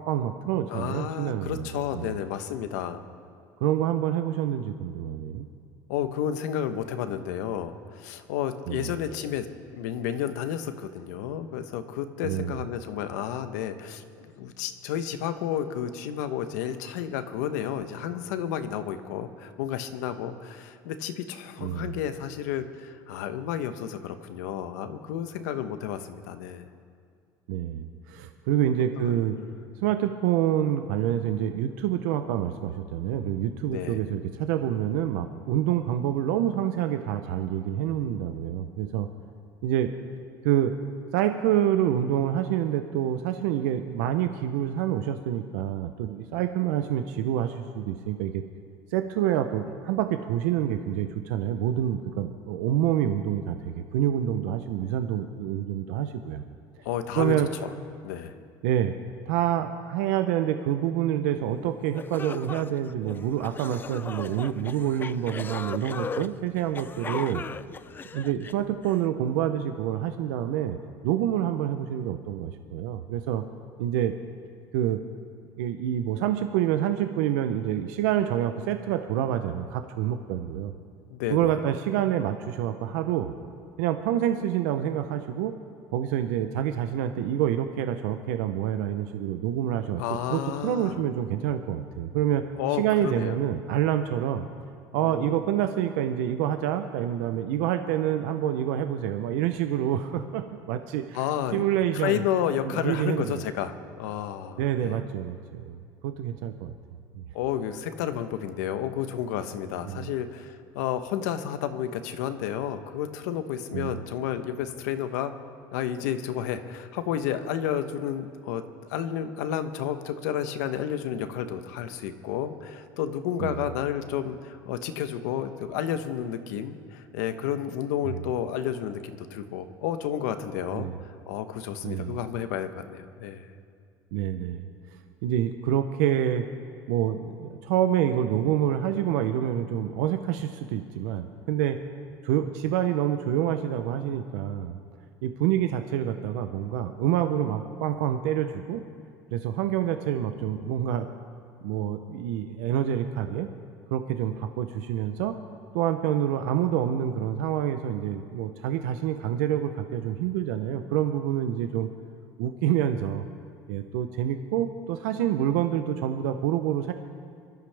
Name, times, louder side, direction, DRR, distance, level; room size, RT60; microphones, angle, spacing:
voice 1, 0.0-1.7 1.9-2.1 3.6-5.5 8.7-8.9 12.2-12.6 21.6-21.9 27.5-29.3 29.8-39.1 39.6-39.9 40.4-40.7 41.1-48.4 48.9-56.4 57.2-57.5 58.6-58.9 59.3-67.4 68.1-70.8 71.0-73.4 73.8-74.1 74.7-75.0 75.6-80.7 81.3-83.3 83.8-85.5 85.9-90.0 90.3-92.4 92.8-94.5 94.9-101.3 101.5-102.2 102.6-103.3 104.6-105.8 106.0-106.7 107.1-107.2 109.9-110.1 113.7-114.0 123.4-123.5 130.7-131.0 131.8-132.2 134.1-134.7 135.2-136.4 136.9-141.8 142.2-144.8 145.2-148.8 149.3-151.1 151.6-153.5 153.9-155.4 155.7-161.9 162.4-163.2 163.7-166.9, right 11 dB, 85° right, 8 dB, 0.7 m, -27 dB
voice 2, 0.7-3.0 5.9-26.6 28.6-29.6 33.7-34.1 56.8-57.7 58.0-58.3 81.1-81.6 90.0-91.0 92.6-93.4 94.9-95.4 101.1-101.6 101.9-105.0 107.3-115.3 115.7-118.6 118.9-133.5, left 10 dB, 90° left, 10 dB, 0.9 m, -31 dB
sound 1, 61.6-61.7 61.9-69.0, left 6 dB, 20° left, 0.3 m, -38 dB
23.0 x 13.0 x 3.4 m, 2.2 s
supercardioid pair, 115°, 9 cm